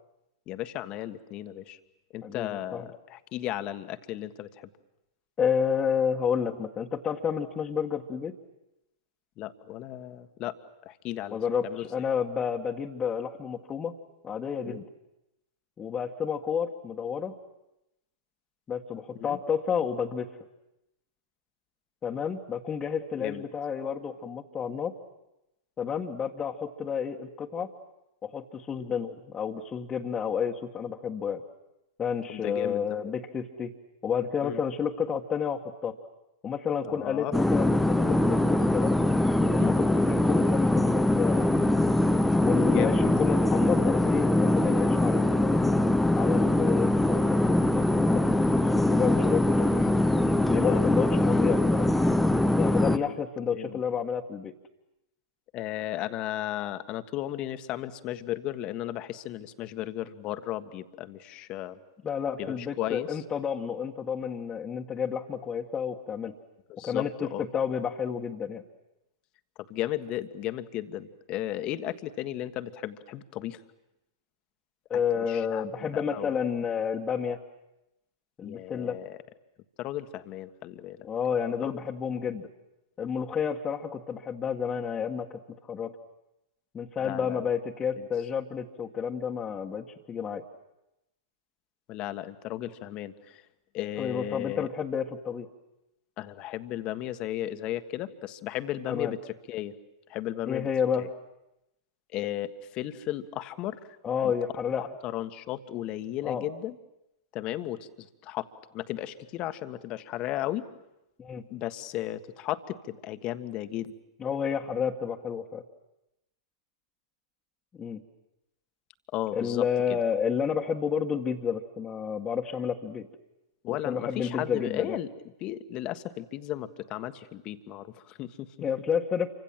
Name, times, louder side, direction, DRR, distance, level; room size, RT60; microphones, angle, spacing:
voice 1, 0.5-1.8 2.1-4.7 9.4-10.5 10.8-11.9 14.6-14.8 19.2-19.4 23.2-23.4 28.8-28.9 32.3-33.0 34.4-34.6 36.8-37.3 39.5-39.8 42.7-43.0 50.6-50.8 52.9-53.2 53.5-53.8 55.5-61.8 62.4-63.1 66.7-67.5 69.7-73.6 75.3-75.6 75.9-76.3 78.4-79.2 79.8-81.0 81.6-81.7 87.0-87.4 88.0-88.1 91.9-93.4 93.7-94.7 96.2-99.7 100.1-100.7 101.0-101.1 102.1-103.8 104.2-104.3 104.8-106.7 107.3-108.5 108.7-110.7 111.5-113.9 119.1-120.0 123.6-125.1 125.4-128.5, left 13 dB, 40° left, 10 dB, 1.5 m, -35 dB
voice 2, 2.2-2.8 5.4-8.3 11.3-13.9 14.2-14.8 15.8-17.3 18.7-20.3 22.0-24.9 25.8-27.7 28.2-31.4 32.0-33.7 34.0-36.0 36.4-39.0 39.5-41.7 42.4-45.6 46.1-49.9 50.5-51.9 52.6-54.5 62.0-66.3 66.8-68.6 74.9-77.4 78.4-79.0 81.0-82.5 83.0-85.9 86.7-90.4 94.0-95.5 98.9-99.1 100.5-101.0 104.0-104.9 106.2-106.5 111.2-111.4 114.2-115.6 117.8-118.0 119.3-123.1 123.9-125.0 128.6-129.3, left 7 dB, 20° left, -2 dB, 1.6 m, -30 dB
sound 1, 37.3-53.0, left 1 dB, 5° left, 1.0 m, -23 dB
28.5 x 25.0 x 7.7 m, 0.90 s
hypercardioid pair, 105°, 3 cm